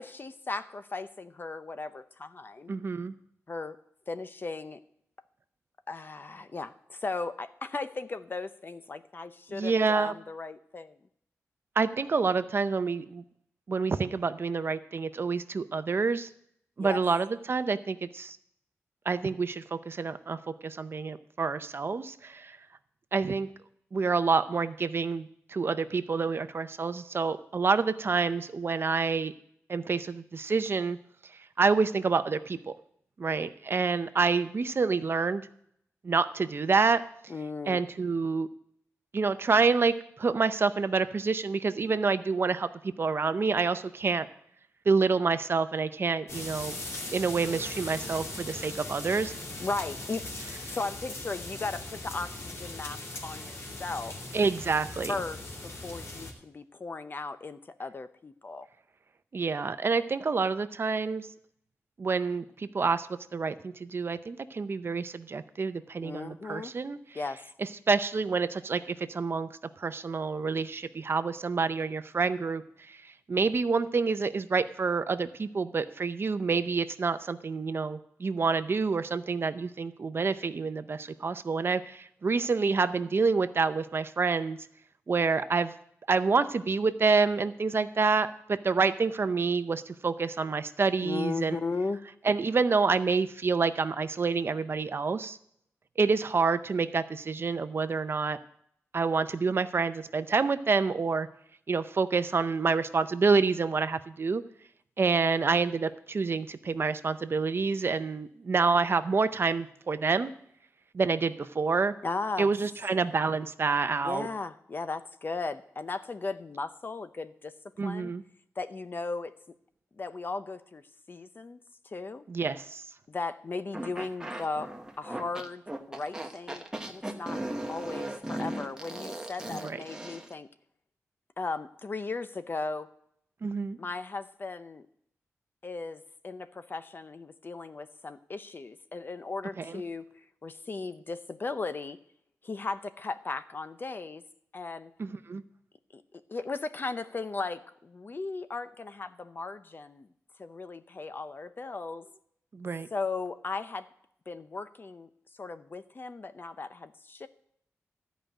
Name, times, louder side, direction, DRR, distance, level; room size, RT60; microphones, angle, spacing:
voice 1, 0.0-2.7 3.5-3.8 4.1-4.8 5.9-11.0 16.8-17.0 37.3-37.8 49.6-50.3 50.7-54.2 55.1-58.7 66.0-66.7 67.1-67.4 91.0-92.0 112.0-112.5 114.0-117.6 117.8-118.1 118.6-119.4 120.0-120.8 121.1-121.6 121.8-122.2 123.1-125.6 125.9-127.4 127.7-130.5 131.4-132.9 133.8-134.8 135.6-140.1 140.4-142.0 142.4-144.2 144.5-144.9 145.9-146.0 146.3-150.1 150.4-152.1 152.9-153.9 154.3-155.1 155.4-157.3, left 3 dB, 40° left, 11 dB, 0.6 m, -36 dB
voice 2, 2.7-3.1 9.5-10.1 11.8-13.2 13.7-16.3 16.8-18.4 19.1-22.6 23.1-23.5 23.9-29.3 29.7-31.0 31.6-32.7 33.2-35.4 36.0-37.0 37.7-38.5 39.1-44.3 44.9-46.7 47.1-49.3 54.3-55.1 59.3-61.3 62.0-63.1 63.3-67.0 67.6-69.5 69.8-72.6 72.9-84.6 85.1-85.7 86.1-91.6 92.2-95.4 96.0-98.4 98.9-101.3 101.7-104.4 105.0-110.3 110.9-112.0 112.4-114.3 117.8-118.2 122.3-122.8 129.6-129.8 133.4-133.8 139.6-139.8 145.0-145.4 152.5-152.9, right 4 dB, 50° right, 11 dB, 0.6 m, -28 dB
sound 1, 46.3-56.3, left 2 dB, 60° left, 2.3 m, -39 dB
sound 2, 123.7-130.3, right 1 dB, 15° right, 1.1 m, -37 dB
13.0 x 5.1 x 9.0 m, 0.70 s
wide cardioid pair, 105°, 5 cm